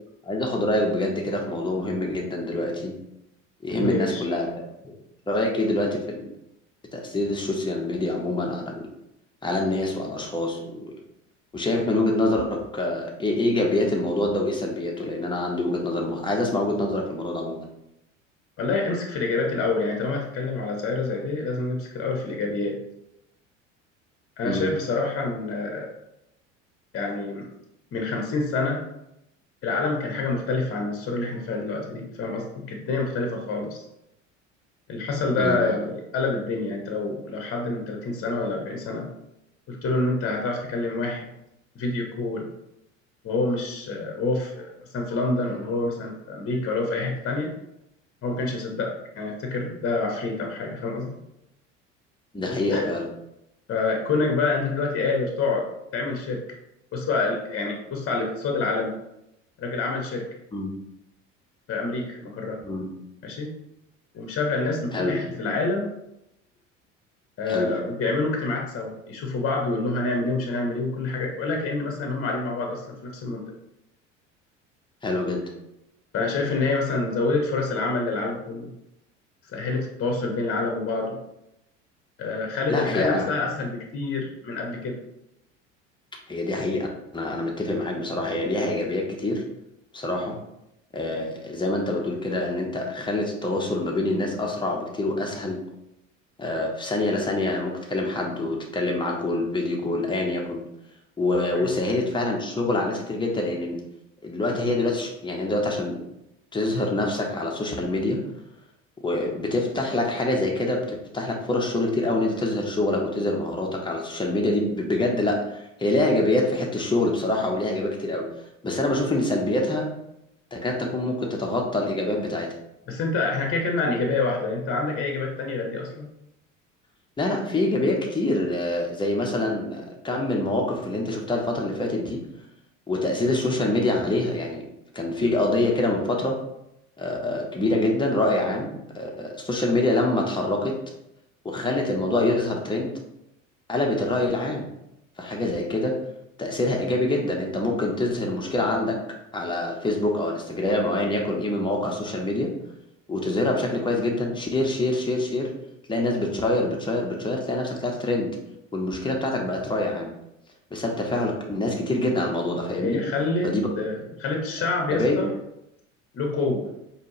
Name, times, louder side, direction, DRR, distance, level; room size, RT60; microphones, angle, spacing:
voice 1, 0.3-2.9 3.6-4.5 4.8-5.0 5.3-6.3 6.9-8.9 9.4-10.8 11.5-17.7 24.4-24.7 35.4-35.6 52.3-53.1 60.5-60.7 62.6-62.9 64.9-65.2 67.5-67.7 75.0-75.5 82.7-83.3 86.3-86.9 87.1-89.4 89.9-90.4 90.9-95.6 96.4-100.6 101.2-103.8 104.2-106.0 106.5-108.3 109.0-118.3 118.6-119.9 120.5-122.5 127.2-132.3 132.9-134.7 134.9-136.4 137.0-140.8 141.4-143.0 143.7-144.7 145.2-146.0 146.4-149.0 149.3-152.5 153.1-155.5 155.9-158.4 158.7-160.1 160.7-163.0 163.4-163.7 164.9-165.2, left 2 dB, 10° left, 0 dB, 1.0 m, -25 dB
voice 2, 3.8-4.2 18.6-22.8 24.4-25.9 26.9-27.5 27.9-28.8 29.6-33.8 34.9-39.1 39.7-41.3 41.7-42.4 43.2-47.5 48.2-51.1 52.7-52.8 53.7-56.4 56.9-58.9 59.6-60.2 61.7-62.6 63.2-63.5 64.1-65.9 67.4-73.4 76.1-78.7 79.5-81.2 82.2-85.0 101.6-101.7 122.9-126.1 162.8-165.3 166.1-166.7, left 3 dB, 35° left, 2 dB, 1.0 m, -27 dB
4.3 x 3.2 x 3.1 m, 0.84 s
figure-of-eight pair, 65°, 38 cm